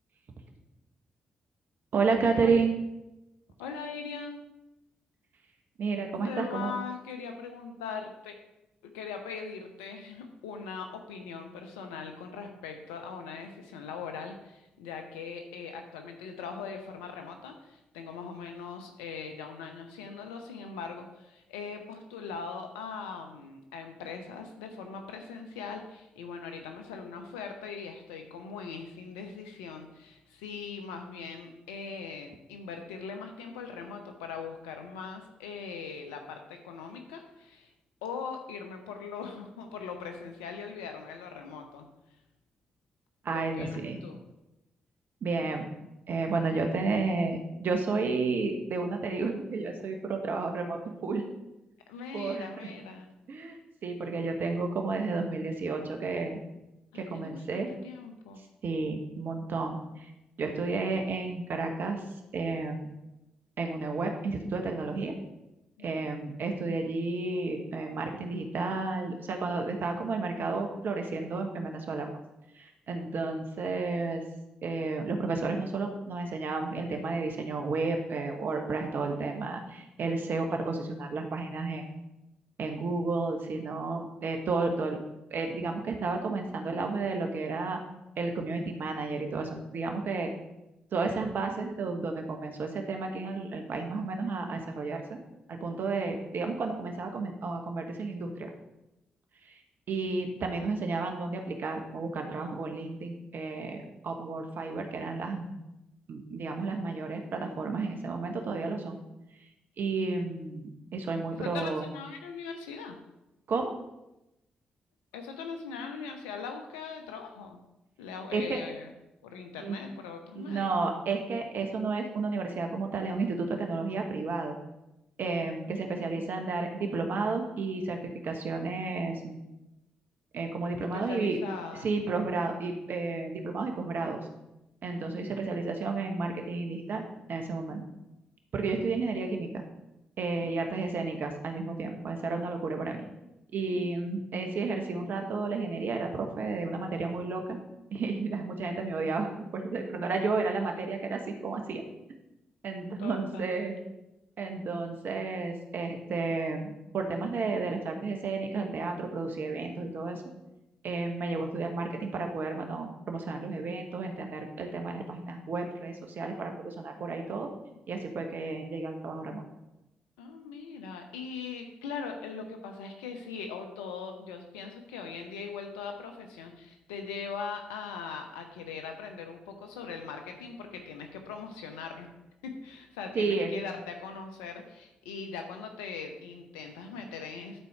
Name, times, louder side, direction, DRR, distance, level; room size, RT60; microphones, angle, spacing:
voice 1, 1.9-2.7 5.8-6.7 43.2-44.0 45.2-45.7 46.1-51.2 52.1-52.7 53.3-56.4 56.9-57.7 58.6-60.1 60.4-62.0 62.3-62.9 63.6-65.2 65.8-72.1 72.5-74.2 74.6-81.8 82.6-85.0 85.3-87.8 88.2-90.3 90.9-95.2 95.5-98.5 99.4-99.6 99.9-105.5 106.1-109.0 109.8-111.8 113.5-113.7 118.3-118.6 119.6-119.8 120.3-124.6 125.2-129.4 130.3-131.4 131.8-134.2 134.8-137.8 138.5-139.6 140.2-143.1 143.5-147.6 147.9-151.8 152.6-153.8 154.4-160.2 160.8-167.5 167.9-169.4 183.1-183.5, right 3 dB, 60° right, 4 dB, 1.4 m, -32 dB
voice 2, 3.6-4.4 6.2-8.3 8.8-37.7 38.0-41.9 43.3-44.2 51.9-53.1 56.9-58.4 65.8-66.0 106.3-106.4 111.3-113.0 115.1-117.6 118.0-118.9 119.2-120.7 125.7-126.2 130.9-131.9 134.8-135.3 140.4-140.9 153.0-153.8 167.5-167.8 170.2-182.1 182.4-187.6, left 5 dB, 90° left, 5 dB, 0.9 m, -41 dB
11.0 x 4.5 x 4.9 m, 0.94 s
hypercardioid pair, 40°, 4 cm